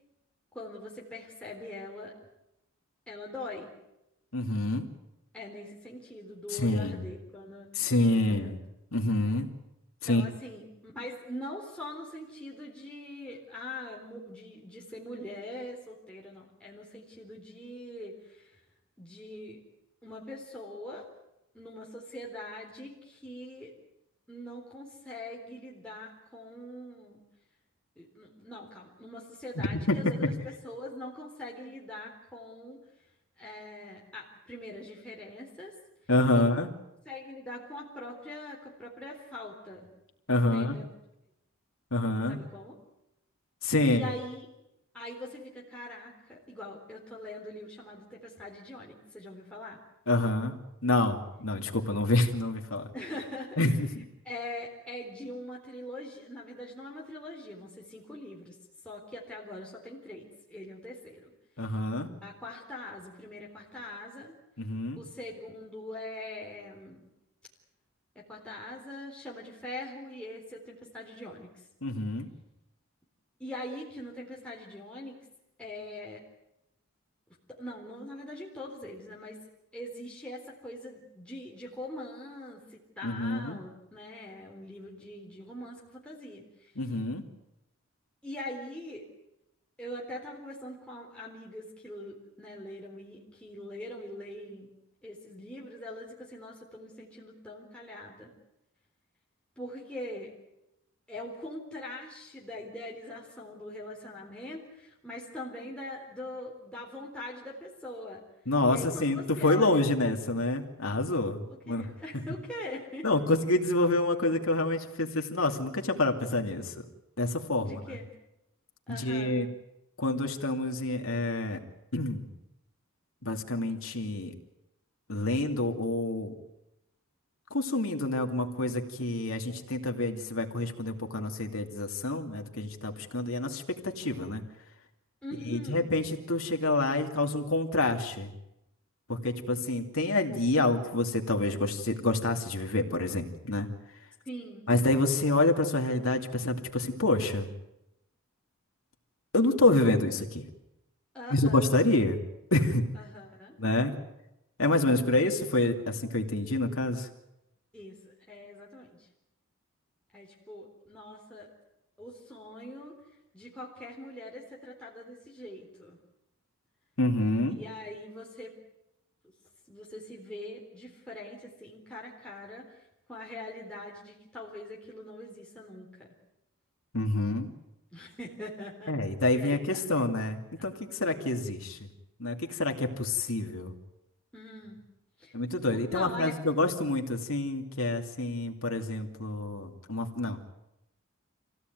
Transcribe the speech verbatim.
quando você percebe ela, ela dói. Uhum. É nesse sentido do olhar Sim. dele. Quando... Sim. Uhum. Então, Sim. assim, mas não só no sentido de, ah, de, de ser mulher solteira, não. É no sentido de, de uma pessoa numa sociedade que não consegue lidar com... Não, calma. Numa sociedade que as outras pessoas não conseguem lidar com é, a, primeiras diferenças e não Aham. conseguem lidar com a própria, com a própria falta, entendeu? Aham. Sabe Aham. como? E Sim. aí, aí você fica, caraca, igual eu tô lendo o livro chamado Tempestade de Ônix, você já ouviu falar? Aham. Não, não, desculpa, não vi, não vi falar. É, é de uma trilogia, na verdade não é uma trilogia, vão ser cinco livros, só que até agora só tem três, ele é o terceiro. Aham. A Quarta Asa, o primeiro é Quarta Asa, o Uhum. segundo é, é Quarta Asa, Chama de Ferro e esse é o Tempestade de Ônix. Uhum. E aí que no Tempestade de Ônix, é, não, não, na verdade em todos eles, né? Mas existe essa coisa de, de romance e Uhum. tal, né? Um livro de, de romance com fantasia. Uhum. E aí eu até estava conversando com amigas que, né, leram e que leram e leem esses livros, elas ficam assim, nossa, eu estou me sentindo tão encalhada. Porque é o contraste da idealização do relacionamento, mas também da, do, da vontade da pessoa. E aí, Nossa, quando assim, tu você foi longe olha. nessa, né? O Arrasou. quê? Mano. O quê? Não, conseguiu desenvolver uma coisa que eu realmente pensei assim, nossa, eu nunca tinha parado pra pensar nisso. Dessa De forma, quê? né? Aham. De quando estamos em, é, basicamente lendo ou consumindo, né, alguma coisa que a gente tenta ver se vai corresponder um pouco à nossa idealização, né, do que a gente está buscando e à nossa expectativa, né? E de Uhum. repente tu chega lá e causa um contraste. Porque, tipo assim, tem ali algo que você talvez goste- gostasse de viver, por exemplo, né? Sim. Mas daí você olha pra sua realidade e percebe, tipo assim, poxa, eu não tô vivendo isso aqui. Mas eu Aham. gostaria, Aham. né? É mais ou menos por isso? Foi assim que eu entendi, no caso? Isso, é exatamente. É tipo, nossa, o sonho de qualquer mulher é ser tratada desse jeito. E Uhum. aí você você se vê de frente, assim, cara a cara, com a realidade de que talvez aquilo não exista nunca. Uhum. É, e daí E vem a aí, questão, né? Então, o que que será que existe? Né? O que que será que é possível? hum, É muito doido. E tem uma então, frase que eu é, gosto muito, assim, que é assim, por exemplo, uma, não.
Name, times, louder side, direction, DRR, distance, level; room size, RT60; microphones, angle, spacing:
voice 1, 0.5-2.1 3.1-3.7 5.3-7.7 8.3-8.5 10.1-18.6 19.0-19.6 20.0-21.1 21.5-23.7 24.3-27.2 28.0-32.8 33.4-35.7 36.3-36.4 37.1-39.9 40.5-40.9 42.3-42.8 43.8-44.5 44.9-49.8 52.9-53.7 54.2-58.6 58.8-61.3 62.0-64.3 64.9-67.0 68.2-71.7 73.4-75.2 75.6-76.2 77.6-79.4 79.7-86.7 88.2-89.0 89.8-94.7 95.0-98.3 99.6-100.3 101.1-108.2 108.6-109.9 111.5-113.1 117.6-118.1 118.9-119.4 135.2-135.9 144.3-144.9 149.6-149.8 151.1-151.7 153.0-153.5 154.7-155.1 157.7-159.1 160.1-161.5 162.0-163.0 163.3-166.0 167.5-168.5 169.2-169.3 169.7-172.8 173.1-176.1 177.9-178.9 179.3-180.0 184.3-184.8 185.2-185.3 185.7-186.4, left 1 dB, 5° left, -4 dB, 3.9 m, -42 dB
voice 2, 4.3-4.9 6.5-7.0 7.8-8.6 8.9-9.5 10.0-10.2 29.6-30.3 36.1-36.7 40.3-40.8 41.9-42.4 43.6-44.0 50.1-50.6 50.8-52.9 53.6-54.0 61.6-62.1 64.6-65.0 71.8-72.3 83.0-83.6 86.8-87.2 108.5-111.9 113.0-116.7 117.2-117.8 118.9-119.5 120.0-121.6 121.9-122.3 123.2-124.3 125.1-126.3 127.5-134.4 135.5-138.3 139.1-143.7 144.7-147.5 149.3-150.5 151.3-152.2 152.5-152.9 153.6-153.9 154.6-157.1 167.0-167.6 176.9-177.5 178.9-181.8 182.2-183.7 185.3-190.5, left 2 dB, 75° left, 4 dB, 2.6 m, -27 dB
25.5 x 16.5 x 9.3 m, 0.87 s
head